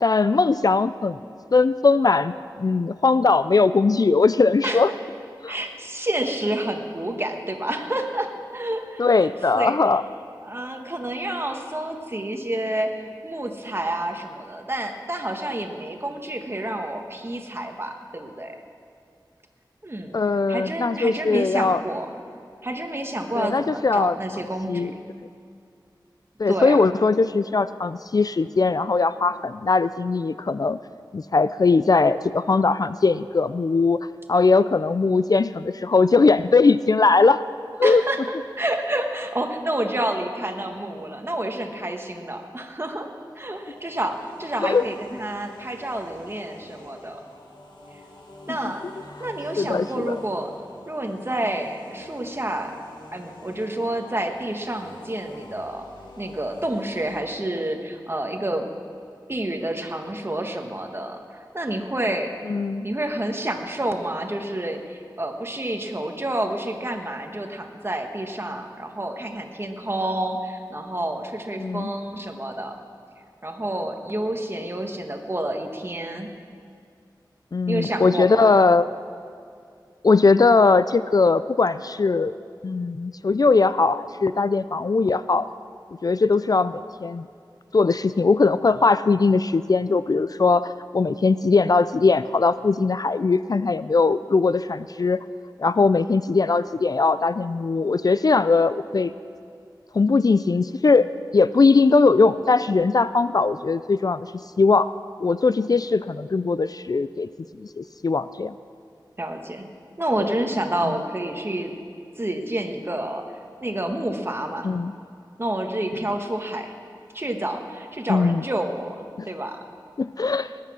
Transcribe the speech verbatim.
但梦想很丰丰满，嗯，荒岛没有工具，我只能说，现实很骨感，对吧？对所以，的，嗯，可能要搜集一些木材啊什么的，但但好像也没工具可以让我劈柴吧，对不对？嗯，还呃，那就真还真没是要，想过，还真没想过对，要怎么那就是要找那些长期，工具。对，对，所以我对，说就是需要长期时间，然后要花很大的精力，可能你才可以在这个荒岛上建一个木屋，然后也有可能木屋建成的时候救援队已经来了。哦，那我就要离开那木屋了，那我也是很开心的，至少至少还可以跟他拍照留念什么的。那那你有是的，想过，如是的。果如果你在树下，哎，我就说在地上建你的那个洞穴，还是呃一个避雨的场所什么的，那你会你嗯，会很享受吗？就是呃不去求救，不去干嘛，就躺在地上，然后看看天空，然后吹吹嗯。风什么的，然后悠闲悠闲的过了一天。你有嗯，我觉想过吗？得，我觉得这个不管是嗯求救也好，还是搭建房屋也好，我觉得这都是要每天做的事情。我可能会划出一定的时间，就比如说我每天几点到几点跑到附近的海域看看有没有路过的船只，然后每天几点到几点要搭建木屋。我觉得这两个我会同步进行，其实也不一定都有用，但是人在荒岛，我觉得最重要的是希望。我做这些事可能更多的是给自己一些希望，这样。了解。那我真想到我可以去自己建一个那个木筏嘛，嗯那我自己飘出海去找去找人救嗯，我，对吧？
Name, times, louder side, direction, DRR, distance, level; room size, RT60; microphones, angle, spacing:
voice 1, 0.0-1.2 1.5-4.9 5.4-5.6 9.0-10.0 20.1-21.8 23.3-24.2 24.7-24.9 26.4-30.8 31.1-34.0 34.3-37.4 37.8-38.0 44.6-44.8 49.6-50.2 62.5-62.9 71.6-71.9 77.5-78.9 80.0-82.3 82.6-85.5 86.0-87.3 87.7-95.2 95.6-99.1 99.9-101.1 101.3-104.3 104.6-104.9 105.2-107.3 107.6-108.5 114.6-114.9 118.1-118.4 119.2-119.3 120.0-120.5, left 4 dB, 50° left, 14 dB, 0.3 m, -20 dB
voice 2, 5.5-9.3 9.5-9.8 10.4-18.6 19.8-20.2 20.5-22.1 22.6-24.9 26.5-26.8 37.8-43.1 43.3-47.2 48.5-50.5 50.9-52.7 53.1-55.9 56.2-58.7 59.3-62.3 62.8-72.8 73.4-76.3 77.7-78.5 109.2-109.7 110.0-111.7 112.2-113.2 113.6-114.7 115.4-116.7 117.1-119.6, right 1 dB, 30° right, 4 dB, 1.4 m, -29 dB
sound 1, 43.4-57.2, left 1 dB, 80° left, 2.4 m, -46 dB
20.0 x 8.4 x 6.2 m, 2.3 s
wide cardioid pair, 65°, 8 cm